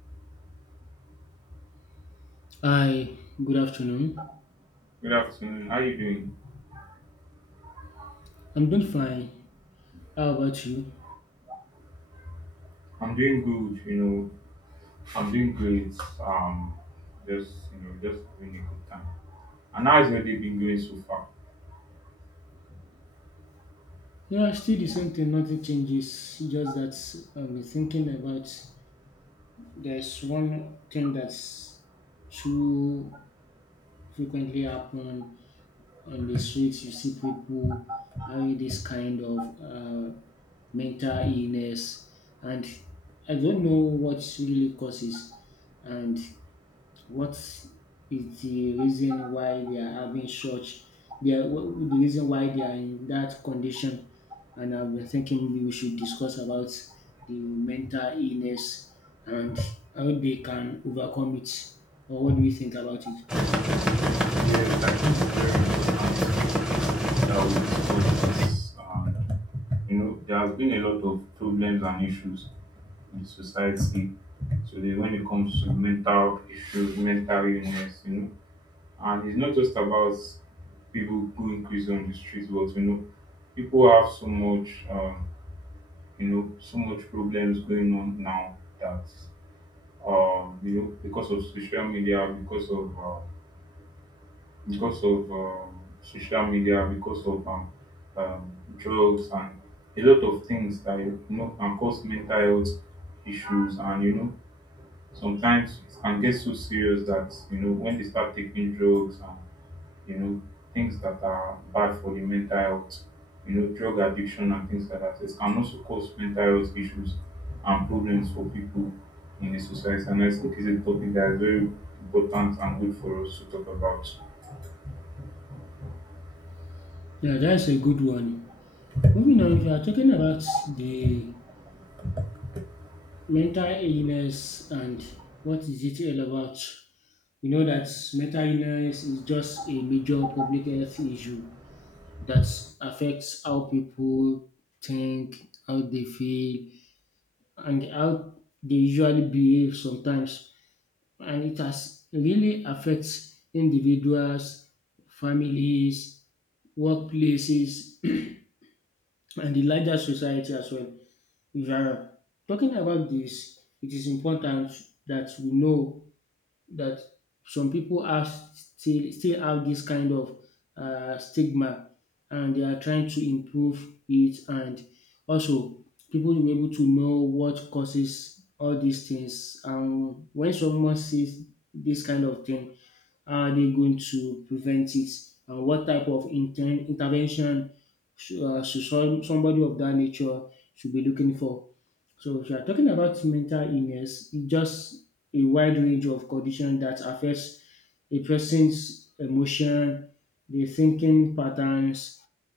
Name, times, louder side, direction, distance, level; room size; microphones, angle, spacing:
voice 1, 2.6-4.3 8.5-9.4 10.2-11.0 24.3-28.7 29.8-31.8 32.3-33.2 34.2-35.4 36.1-37.9 38.3-40.2 40.7-42.0 42.4-42.8 43.3-45.3 45.8-46.3 47.1-47.6 48.1-50.8 51.2-54.1 54.6-56.9 57.3-58.9 59.3-61.7 62.1-63.2 127.2-128.5 129.1-131.4 133.3-135.2 135.4-136.8 137.4-141.6 142.2-144.5 144.8-146.8 147.6-148.3 148.6-150.5 151.2-154.6 155.2-156.2 156.8-158.4 159.3-161.0 161.5-162.1 162.5-163.6 163.8-166.1 166.7-167.1 167.5-170.4 170.8-171.9 172.3-174.9 175.3-175.8 176.1-178.3 178.6-181.5 181.7-182.7 183.3-187.7 188.2-190.5 190.8-191.7 192.2-195.0 195.3-197.6 198.1-200.1 200.5-202.2, left 3 dB, 35° left, 0.4 m, -27 dB
voice 2, 5.0-6.3 6.7-6.8 7.8-8.1 13.0-14.3 15.1-16.7 17.2-17.5 17.7-18.6 18.9-19.1 19.7-21.2 25.0-25.1 32.4-32.7 37.2-37.3 37.9-38.4 49.2-49.3 52.6-52.7 59.5-59.6 64.4-66.3 67.3-69.2 69.9-72.4 73.1-74.1 74.7-78.3 79.0-80.3 80.9-83.0 83.6-85.2 86.2-88.5 88.8-89.0 90.0-93.2 94.7-95.7 96.1-97.7 98.2-99.6 100.0-102.7 103.3-104.3 105.1-109.4 110.1-110.4 110.7-113.0 113.4-117.2 117.5-119.0 119.4-125.9 128.9-129.1 130.5-130.6 132.0-132.1 132.5-132.6 140.4-140.5, right 1 dB, 20° right, 1.4 m, -26 dB
sound 1, 63.3-68.5, equal, 5° right, 0.9 m, -26 dB
5.9 x 5.1 x 3.2 m
head